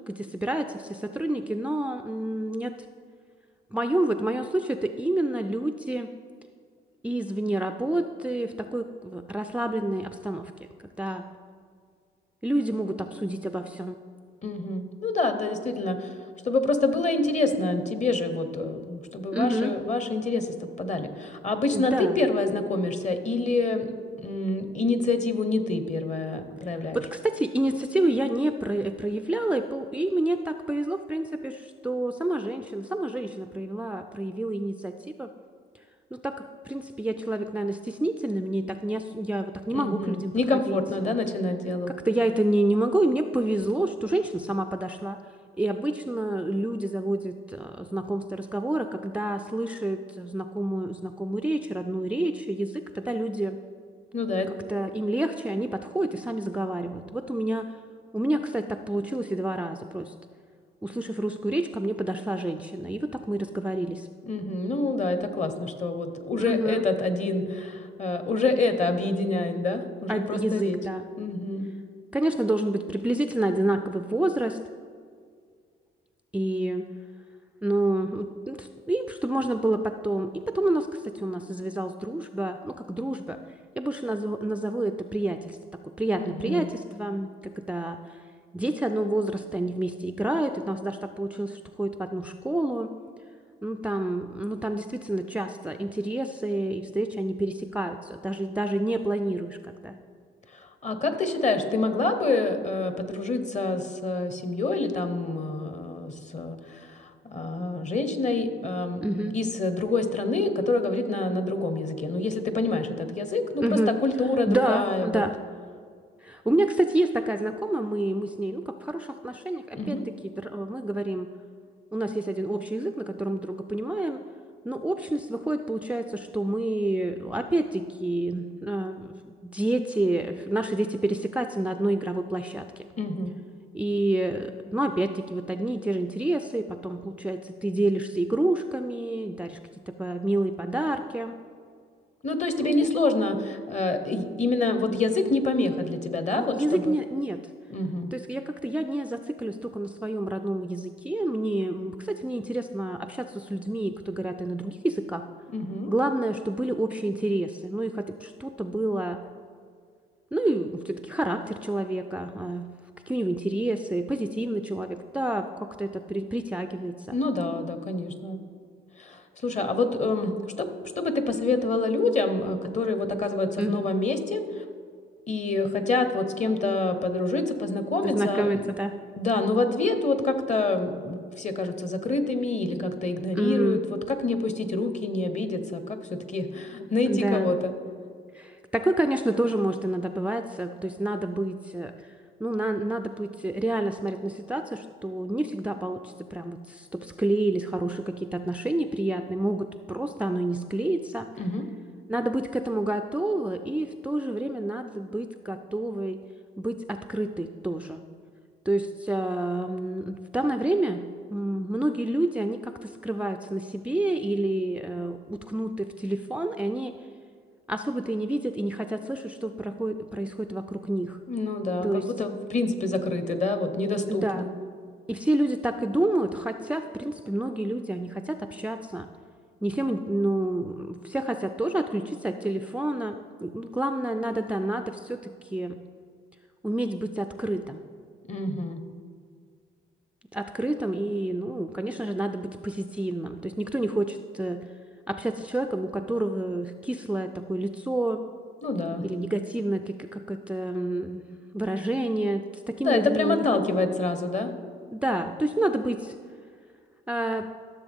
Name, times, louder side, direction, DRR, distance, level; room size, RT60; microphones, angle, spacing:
voice 1, 0.1-2.7 3.7-6.1 7.0-10.5 11.0-11.3 12.4-14.0 19.3-19.7 21.7-22.2 26.9-35.3 36.1-41.2 42.0-45.2 45.6-53.6 54.7-57.7 58.1-60.1 60.8-64.1 66.4-66.8 70.1-71.0 72.1-74.6 76.3-76.9 77.6-83.4 83.8-88.2 88.5-92.9 93.6-100.0 109.0-109.4 113.6-113.9 114.5-115.3 116.2-120.0 120.2-121.3 121.9-124.2 124.6-132.9 133.7-139.6 139.9-141.3 142.6-142.9 146.4-147.4 148.1-155.3 155.9-159.2 160.3-162.7 163.1-167.2 173.6-173.9 178.0-178.9 183.3-183.8 187.0-187.5 188.3-192.1 192.4-201.4 202.1-206.2 206.6-208.0 208.7-216.9 217.7-221.2 221.8-222.1 224.1-224.5 225.1-229.1 229.6-235.8 236.6-237.8 240.3-244.6 245.1-248.2 249.0-251.3 251.5-253.8 254.9-256.1 257.1-257.5, right 1 dB, 5° right, 6 dB, 0.4 m, -28 dB
voice 2, 14.4-16.1 16.4-20.5 20.8-23.9 24.2-27.0 39.7-41.9 54.1-54.5 64.3-70.8 71.2-71.7 86.2-86.7 100.5-109.0 109.3-113.6 114.0-115.2 119.7-120.0 133.0-133.3 142.2-146.9 147.7-148.1 155.5-155.9 167.1-168.4 169.0-170.7 171.0-174.6 175.3-178.6 179.2-183.8 184.1-187.7 201.4-201.6 221.3-224.5 238.3-238.8 248.6-249.0 252.8-254.5, left 3 dB, 35° left, 8 dB, 1.0 m, -27 dB
14.0 x 6.9 x 3.6 m, 2.1 s
cardioid pair, 90°, 20 cm